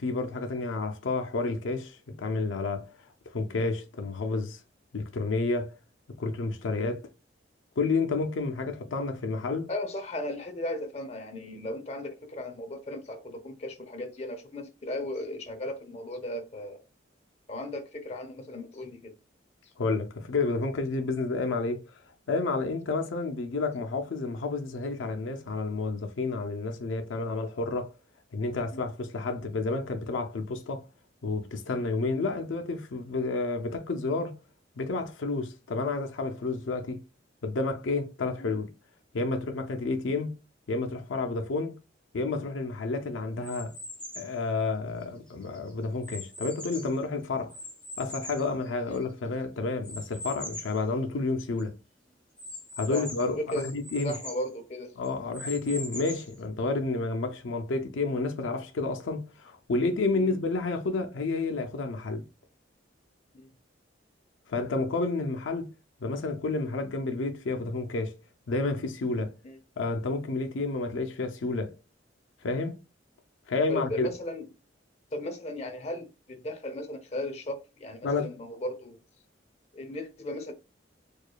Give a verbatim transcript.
في برضه حاجة تانية عرفتها، حوار الكاش، بتعمل على تليفون كاش، المحافظ الإلكترونية، كروت المشتريات. كل دي انت ممكن حاجة تحطها عندك في المحل. ايوه صح، انا الحته دي عايز افهمها. يعني لو انت عندك فكره عن الموضوع فعلا بتاع فودافون كاش والحاجات دي، انا بشوف ناس كتير قوي شغاله في الموضوع ده، فلو عندك فكره عنه مثلا بتقول لي كده. هقول لك فكرة فودافون كاش دي، البيزنس ده قايم على ايه؟ قايم على انت مثلا بيجي لك محافظ، المحافظ دي سهلت على الناس، على الموظفين، على الناس اللي هي بتعمل اعمال حرة، ان انت عايز تبعت فلوس لحد. زمان كانت بتبعت بالبوسطة وبتستنى يومين، لا انت دلوقتي في- ب- بتاكد زرار بتبعت الفلوس. طب انا عايز اسحب الفلوس دلوقتي، قدامك ايه؟ ثلاث حلول: يا اما تروح مكنة الاي تي ام، يا اما تروح فرع فودافون، يا اما تروح للمحلات اللي عندها آه، فودافون كاش. طب انت تقول لي طب ما نروح الفرع، اسهل حاجه وامن حاجه. اقول لك تمام تمام، بس الفرع مش هيبقى عنده طول اليوم سيوله. هتقول لي طب صح، اروح اروح وفكره الاي تي ام. زحمه برضه كده. اه اروح الاي تي ام ماشي، ما انت وارد ان ما جنبكش منطقه اي تي ام والناس ما تعرفش كده اصلا، والاي تي ام النسبه اللي هياخدها هي هي اللي هياخدها المحل. مم. فانت مقابل ان المحل يبقى مثلا كل المحلات جنب البيت فيها فودافون كاش، دايما في سيوله. مم. آه انت ممكن من الاي تي ام ما تلاقيش فيها سيوله، فاهم؟ فهي مع طيب كده. مثلا، طب مثلا يعني هل بتدخل مثلا خلال الشهر، يعني مثلا انا ما هو برضه النسبه مثلا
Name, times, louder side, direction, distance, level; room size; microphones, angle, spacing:
voice 1, 0.0-4.6 4.9-5.8 6.2-7.1 7.8-9.7 19.8-21.8 22.3-27.9 28.3-30.8 31.2-34.3 34.8-37.0 37.4-38.7 39.1-40.3 40.7-41.8 42.1-43.7 44.2-47.6 48.0-51.8 52.8-54.1 55.0-62.2 64.5-65.7 66.0-68.1 68.5-69.3 69.8-71.7 72.4-72.8 73.5-74.1 78.0-78.4, left 3 dB, 90° left, 0.5 m, -30 dB
voice 2, 9.7-16.8 17.5-19.1 38.4-38.5 48.9-49.0 52.9-53.0 53.3-53.7 54.0-54.9 60.1-60.3 63.3-63.5 69.4-69.6 73.7-74.5 75.1-79.0 79.7-80.5, left 1 dB, 35° left, 0.7 m, -36 dB
sound 1, 43.4-44.4 45.0-47.0 47.5-49.2 49.8-50.8 51.3-51.4 51.6-51.7 52.4-54.5 55.0-56.4, left 1 dB, 5° left, 1.2 m, -41 dB
4.7 x 2.4 x 2.2 m
head